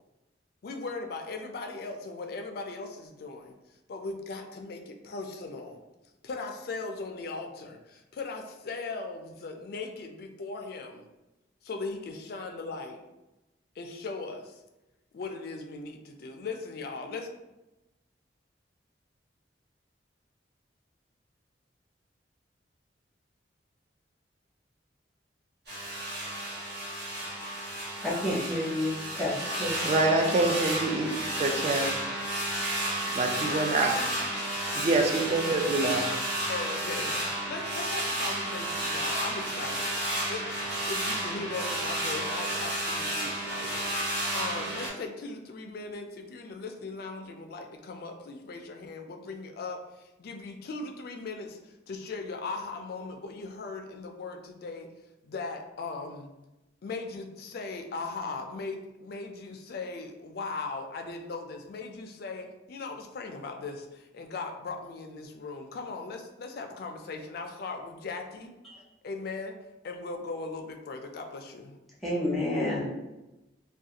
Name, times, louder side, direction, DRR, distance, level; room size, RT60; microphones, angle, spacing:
voice 1, 0.6-3.5 3.9-5.8 6.2-11.1 11.6-13.0 13.8-14.6 15.1-17.3 33.9-34.2 36.5-39.9 40.3-54.9 55.2-56.3 56.8-68.5 69.0-69.6 69.8-71.8, left 3 dB, 55° left, 4 dB, 0.3 m, -38 dB
sound 1, 25.7-44.9, right 1 dB, 65° right, 1.4 m, -32 dB
voice 2, 28.0-29.8 68.6-68.8 72.0-73.0, left 1 dB, ahead, -7 dB, 0.7 m, -30 dB
voice 3, 29.8-32.0 33.1-34.0 34.7-36.1, right 2 dB, 35° right, 3 dB, 0.3 m, -26 dB
2.4 x 2.2 x 2.7 m, 1.0 s
head